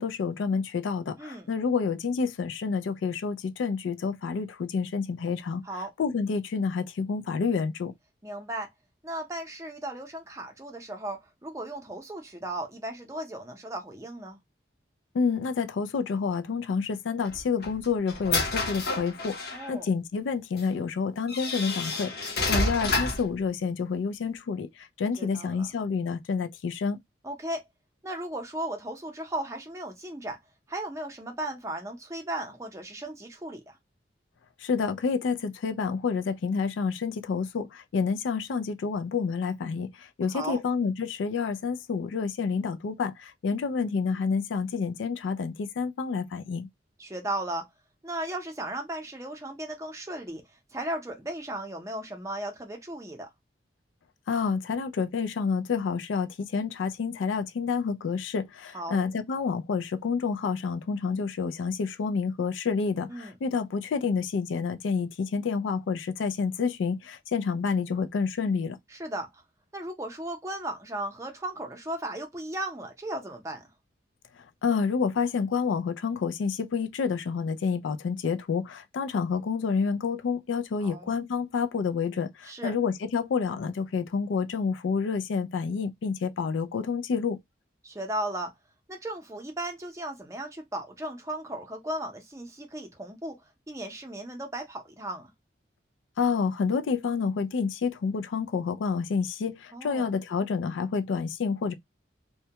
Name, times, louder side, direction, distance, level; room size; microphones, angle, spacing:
voice 1, 0.0-5.6 6.0-7.9 15.1-27.0 34.6-46.7 54.3-68.8 74.4-87.4 96.2-101.7, left 5 dB, 90° left, 0.4 m, -29 dB
voice 2, 8.2-8.7 9.0-14.4 19.5-19.9 22.3-22.7 25.2-25.7 27.2-27.6 28.0-30.4 30.7-33.8 40.3-40.6 47.0-47.6 48.0-50.4 50.7-53.3 58.7-59.0 63.1-63.3 68.9-69.4 69.7-73.7 80.8-81.2 82.5-82.8 87.8-88.5 88.9-93.4 93.7-95.3 99.7-100.1, right 1 dB, 15° right, 0.6 m, -36 dB
sound 1, 17.3-19.7 20.6-20.7 21.3-23.3, left 3 dB, 55° left, 0.8 m, -29 dB
2.2 x 2.2 x 2.7 m
head